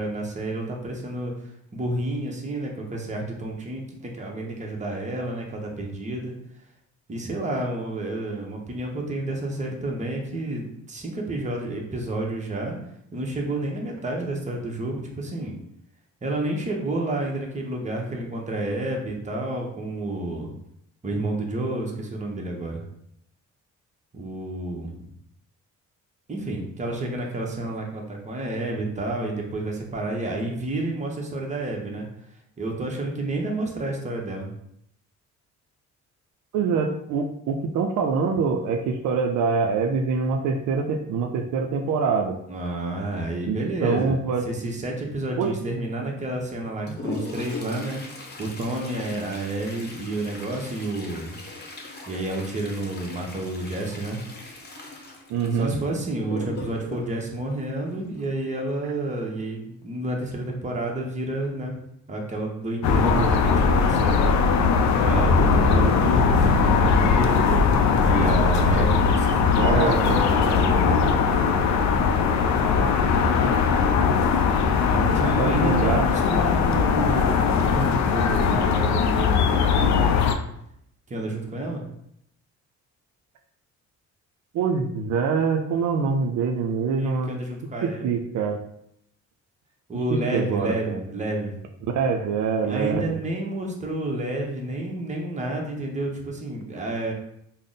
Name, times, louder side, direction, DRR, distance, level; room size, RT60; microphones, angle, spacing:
voice 1, 0.0-1.3 1.7-6.3 7.1-12.8 13.1-15.6 16.2-20.5 21.0-22.8 24.1-25.0 26.3-32.1 32.6-34.5 42.5-44.2 44.4-48.0 48.4-51.4 52.1-54.2 55.5-61.7 62.1-64.4 65.0-67.6 68.0-71.5 74.9-80.3 81.1-81.8 86.9-88.1 89.9-91.5 92.7-97.1, right 2 dB, 25° right, 0 dB, 0.9 m, -30 dB
voice 2, 36.5-42.4 43.5-44.5 45.4-45.6 55.3-55.8 63.0-63.3 65.7-65.9 69.6-70.6 72.6-73.4 75.4-76.0 84.5-87.4 87.8-88.6 90.1-91.0 91.8-93.2, right 5 dB, 70° right, 2 dB, 0.5 m, -25 dB
Toilet flush, 46.5-58.4 60.3-60.4 60.7-60.8 61.6-61.7 62.4-62.6 63.1-63.2, left 2 dB, 35° left, 0.9 m, -39 dB
sound 1, 62.8-80.3, left 5 dB, 65° left, 0.5 m, -20 dB
3.7 x 2.1 x 3.8 m, 0.74 s
cardioid pair, 90°, 30 cm